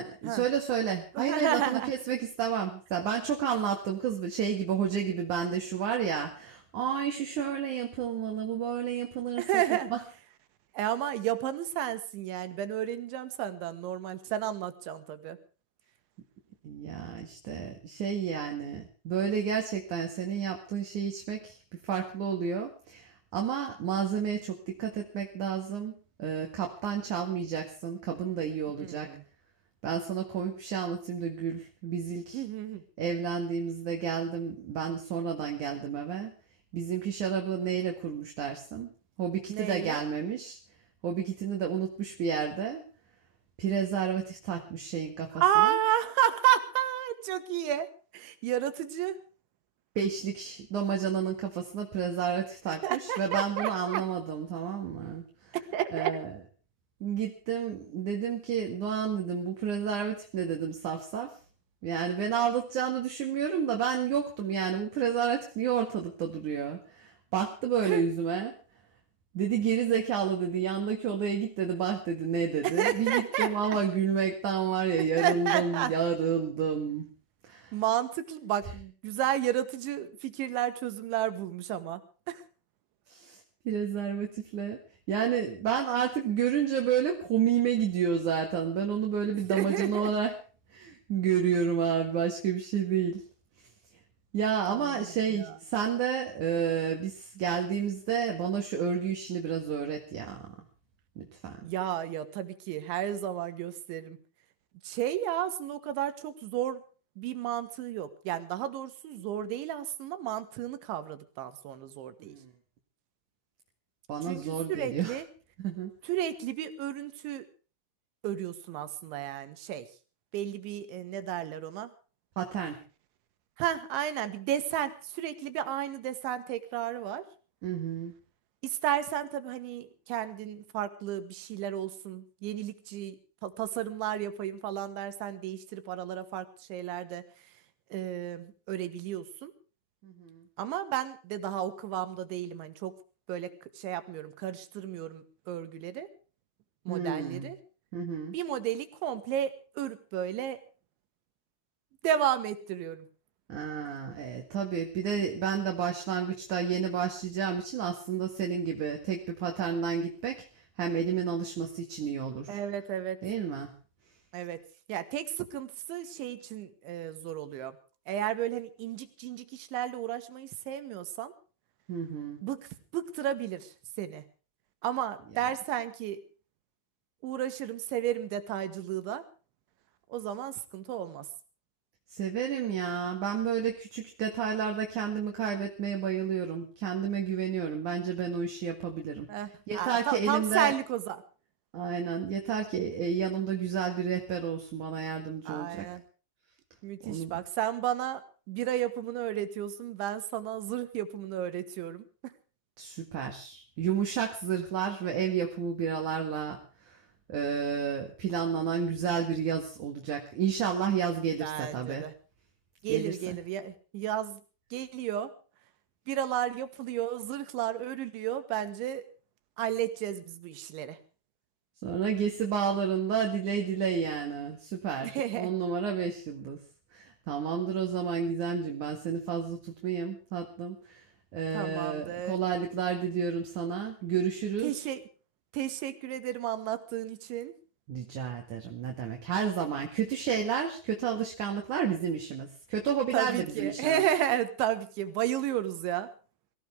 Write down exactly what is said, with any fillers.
Söyle söyle. Hayır hayır lafını kesmek istemem. Ben çok anlattım kız şey gibi hoca gibi bende şu var ya. Ay şu şöyle yapılmalı bu böyle yapılırsa. E ama yapanı sensin yani. Ben öğreneceğim senden normal. Sen anlatacaksın tabii. Ya işte şey yani böyle gerçekten senin yaptığın şeyi içmek bir farklı oluyor. Ama malzemeye çok dikkat etmek lazım. Ee, kaptan çalmayacaksın. Kabın da iyi olacak. Ben sana komik bir şey anlatayım da gül. Biz ilk evlendiğimizde geldim. Ben sonradan geldim eve. Bizimki şarabı neyle kurmuş dersin? Hobi kiti de Neyle? gelmemiş. Hobi kitini de unutmuş bir yerde. Prezervatif takmış şeyin kafasına. Aa, çok iyi. Yaratıcı. Beşlik damacananın kafasına prezervatif takmış ve ben bunu anlamadım, tamam mı? Ee, gittim dedim ki Doğan dedim bu prezervatif ne dedim saf saf. Yani beni aldatacağını düşünmüyorum da ben yoktum yani bu prezervatif niye ortalıkta duruyor? Baktı böyle yüzüme. Dedi geri zekalı dedi yandaki odaya git dedi bak dedi ne dedi. Bir gittim ama gülmekten var ya yarıldım yarıldım. Mantıklı bak güzel yaratıcı fikirler çözümler bulmuş ama. Prezervatifle. Yani ben artık görünce böyle komiğime gidiyor zaten. Ben onu böyle bir damacana olarak görüyorum abi. Başka bir şey değil. Ya ama şey sen de e, biz geldiğimizde bana şu örgü işini biraz öğret ya. Lütfen. Ya ya tabii ki her zaman gösteririm. Şey ya aslında o kadar çok zor bir mantığı yok. Yani daha doğrusu zor değil aslında mantığını kavradıktan sonra zor değil. Bana Çünkü zor geliyor. sürekli sürekli bir örüntü örüyorsun aslında yani şey belli bir e, ne derler ona? Patern. Heh, aynen bir desen sürekli bir aynı desen tekrarı var. Hı hı. İstersen tabii hani kendin farklı bir şeyler olsun, yenilikçi ta- tasarımlar yapayım falan dersen değiştirip aralara farklı şeyler de e, örebiliyorsun. Hı hı. Ama ben de daha o kıvamda değilim. Hani çok böyle k- şey yapmıyorum, karıştırmıyorum örgüleri, Hmm. modelleri. Hı hı. Bir modeli komple örüp böyle devam ettiriyorum. Ha, e, tabii bir de ben de başlangıçta yeni başlayacağım için aslında senin gibi tek bir paternden gitmek hem elimin alışması için iyi olur. Evet evet. Değil mi? Evet. Ya tek sıkıntısı şey için e, zor oluyor. Eğer böyle hani incik cincik işlerle uğraşmayı sevmiyorsan Hı hı. bık, bıktırabilir seni. Ama Ya. dersen ki uğraşırım, severim detaycılığı da o zaman sıkıntı olmaz. Severim ya. Ben böyle küçük detaylarda kendimi kaybetmeye bayılıyorum. Kendime güveniyorum. Bence ben o işi yapabilirim. Heh, Yeter ki tam, tam elimde senlik Ozan. aynen yeter ki e, yanımda güzel bir rehber olsun bana yardımcı olacak. Aynen. Müthiş Onu bak sen bana bira yapımını öğretiyorsun ben sana zırh yapımını öğretiyorum. süper. Yumuşak zırhlar ve ev yapımı biralarla e, planlanan güzel bir yaz olacak. İnşallah yaz gelirse Bence tabii. de. Gelir Gelirse. gelir Ya- yaz geliyor. Biralar yapılıyor, zırhlar örülüyor. Bence halledeceğiz biz bu işleri. Sonra Gesi Bağları'nda diley diley yani. Süper. on numara beş yıldız. Tamamdır o zaman Gizemciğim. Ben seni fazla tutmayayım tatlım. Ee, Tamamdır. kolaylıklar diliyorum sana. Görüşürüz. Teşe- teşekkür ederim anlattığın için. Rica ederim. Ne demek? Her zaman kötü şeyler, kötü alışkanlıklar bizim işimiz. Kötü hobiler de Tabii bizim ki. işimiz. Tabii ki. Bayılıyoruz ya.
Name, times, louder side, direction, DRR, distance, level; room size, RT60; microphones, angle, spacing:
voice 1, 0.0-9.4 9.9-10.0 16.6-25.9 26.2-29.1 29.8-32.4 33.0-36.3 36.7-38.9 39.2-40.6 41.0-42.8 43.6-45.8 50.0-55.6 55.9-56.3 57.0-61.4 61.8-68.6 69.3-77.1 77.5-77.8 83.1-84.8 85.1-90.4 90.7-93.2 94.3-100.7 101.2-101.6 112.2-112.5 114.1-115.2 115.6-115.9 122.4-122.8 127.6-128.1 140.0-140.4 146.9-147.5 147.9-148.3 153.5-162.6 163.2-163.7 171.9-172.4 182.1-189.3 189.7-190.7 191.7-195.9 197.0-197.3 202.8-206.6 206.9-207.0 207.3-212.1 212.9-213.4 221.8-226.6 226.9-231.0 231.3-234.7 237.9-244.0, right 8 dB, 55° right, 2 dB, 2.6 m, -31 dB
voice 2, 1.2-1.9 9.4-9.9 10.7-15.4 28.8-29.2 32.3-32.8 39.5-40.0 45.3-49.2 52.8-54.0 55.7-56.1 67.8-68.1 72.6-73.8 75.2-75.9 77.7-82.0 82.3-82.4 89.5-90.1 94.7-95.6 101.6-104.2 104.8-106.8 107.2-112.4 114.2-115.3 116.0-117.5 118.2-119.9 120.3-121.9 123.6-127.2 128.6-137.2 137.9-139.5 140.6-142.9 143.3-143.5 143.8-146.1 146.9-147.6 148.3-150.6 152.0-153.1 162.5-163.2 164.3-164.6 164.9-167.8 168.1-171.3 172.4-174.3 174.8-176.2 177.2-179.2 180.1-181.3 189.3-191.2 195.5-196.0 196.8-202.3 211.4-212.1 212.8-214.4 214.7-215.3 216.1-219.1 219.6-221.0 225.0-225.5 231.5-232.4 234.6-235.0 235.5-237.6 243.1-246.1, right 12 dB, 80° right, 10 dB, 3.8 m, -32 dB
23.0 x 16.5 x 3.5 m, 0.37 s
omnidirectional pair, 5.4 m